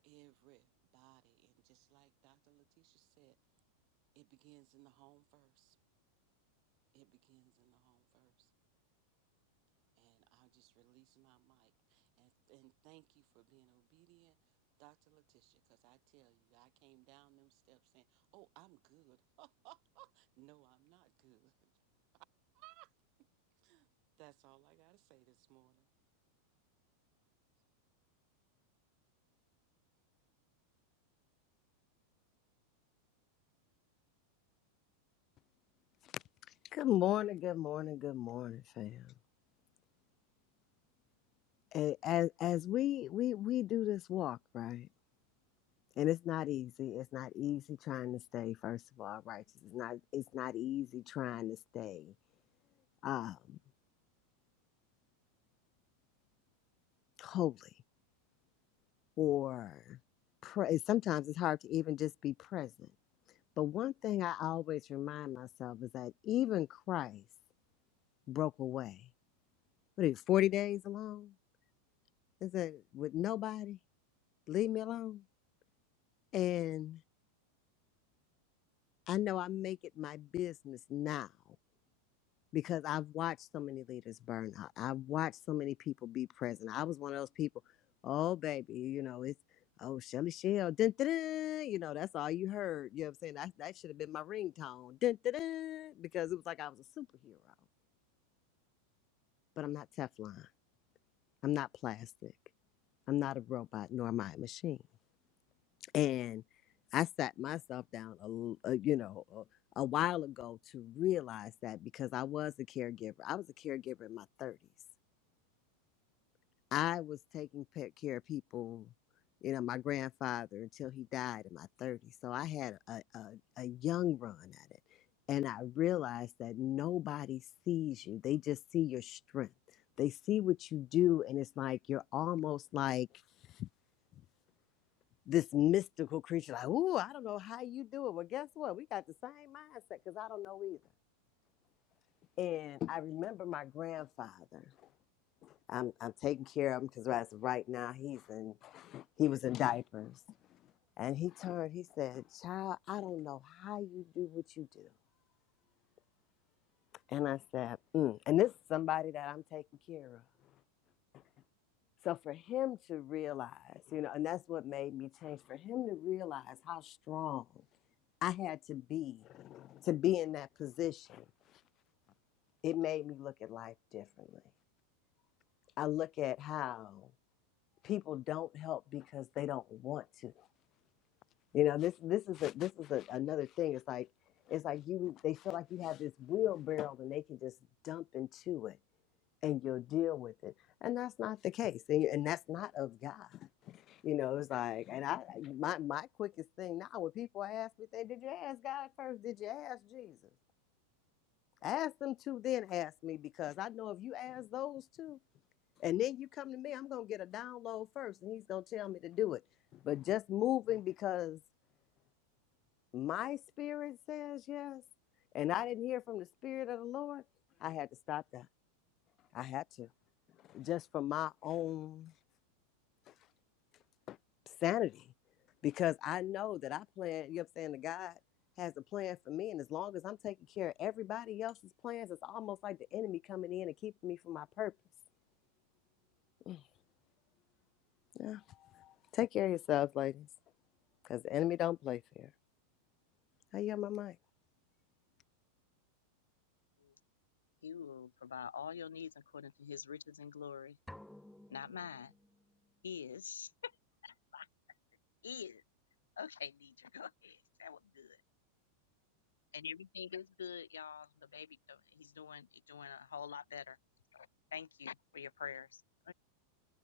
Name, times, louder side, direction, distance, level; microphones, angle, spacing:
voice 1, 0.0-3.4 4.1-5.8 6.9-8.5 10.0-21.7 22.5-22.9 23.2-23.3 23.6-23.9 24.2-25.9, right 27 dB, 40° right, 4.2 m, -64 dB
voice 2, 36.7-39.1 41.7-44.9 46.0-52.1 53.0-53.6 57.2-57.7 59.2-60.0 60.4-62.9 63.6-67.2 68.3-69.1 70.0-71.3 72.4-73.8 74.5-75.2 76.3-77.0 79.1-81.3 82.5-87.5 88.0-89.3 89.8-97.4 99.6-100.5 101.4-102.3 103.1-104.8 105.9-106.4 106.9-109.4 109.8-114.6 116.7-118.9 119.4-124.7 125.3-129.5 130.0-133.1 133.5-133.7 135.3-140.8 142.4-144.7 145.4-150.2 151.0-154.9 157.1-160.2 162.0-167.5 168.2-171.2 172.6-174.4 175.8-177.1 177.8-180.5 181.5-184.1 184.5-187.5 187.8-188.8 189.4-190.5 190.8-200.2 201.6-205.2 205.8-209.4 209.7-211.4 212.9-214.8 215.3-217.2 217.6-218.5 219.3-219.9 220.5-222.1 223.1-223.2 224.1-224.2 224.5-225.1 225.6-228.2 228.6-231.6 231.8-234.7 236.5-236.6 238.2-240.3 241.0-242.3 243.5-244.2, left 13 dB, 35° left, 0.4 m, -37 dB
voice 3, 247.6-250.8 251.5-252.1 252.8-253.7 254.0-254.5 255.2-255.6 256.2-258.2 259.5-263.8 264.1-264.3 264.5-265.8 266.1-266.2, left 8 dB, 65° left, 0.8 m, -46 dB
sound 1, 250.9-252.7, left 1 dB, 5° left, 1.9 m, -55 dB
figure-of-eight pair, 90°, 0 cm